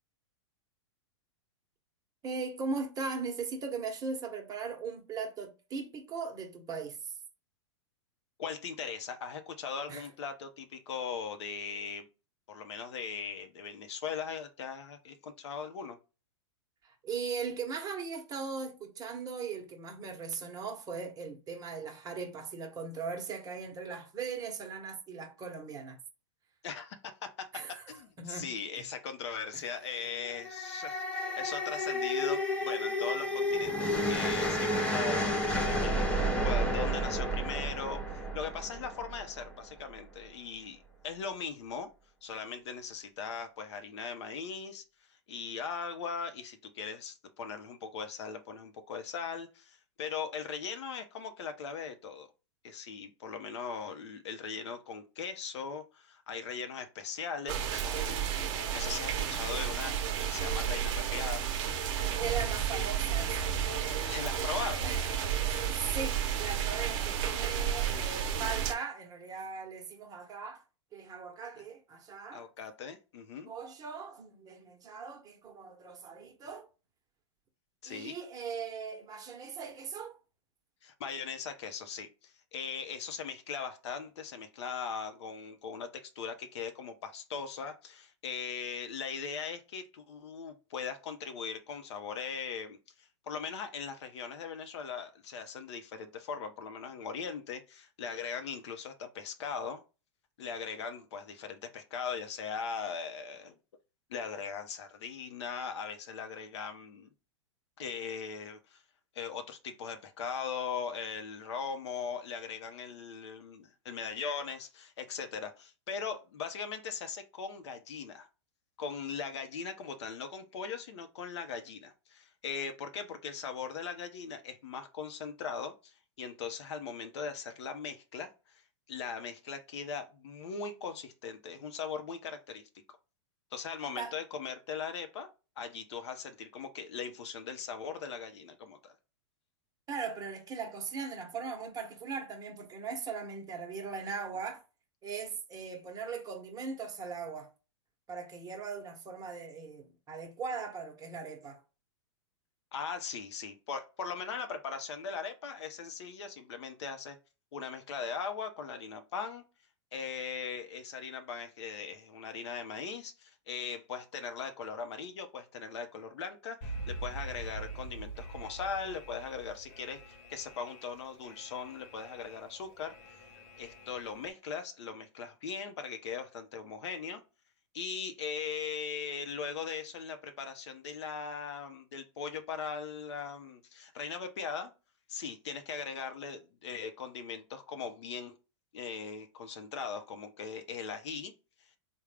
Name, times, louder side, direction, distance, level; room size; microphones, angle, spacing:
voice 1, 2.2-7.2 9.9-10.1 16.8-26.0 27.5-28.5 28.7-28.8 62.2-63.6 64.8-70.6 70.9-72.5 73.5-76.7 77.8-80.2 134.0-134.1 139.9-144.6 145.0-147.5 148.1-151.6, right 5 dB, 25° right, 0.9 m, -39 dB
voice 2, 8.4-12.1 12.5-16.0 26.6-41.9 42.2-44.8 45.3-52.3 52.6-60.0 60.3-61.4 64.1-64.9 67.7-67.9 72.3-73.5 77.8-78.2 80.8-99.8 100.4-103.5 104.1-107.1 107.8-108.8 109.1-118.3 118.8-128.3 128.9-132.6 133.5-135.3 135.6-138.9 152.7-157.2 157.5-159.4 159.9-173.0 173.6-177.2 177.7-184.7 185.1-188.3 188.7-191.3, left 6 dB, 65° left, 0.7 m, -39 dB
sound 1, 30.2-39.5, equal, 10° left, 0.7 m, -31 dB
sound 2, 57.5-68.7, right 9 dB, 45° right, 0.8 m, -32 dB
Alarm, 166.6-174.3, right 2 dB, 45° left, 1.0 m, -44 dB
3.6 x 2.3 x 3.3 m
hypercardioid pair, 115°, 15 cm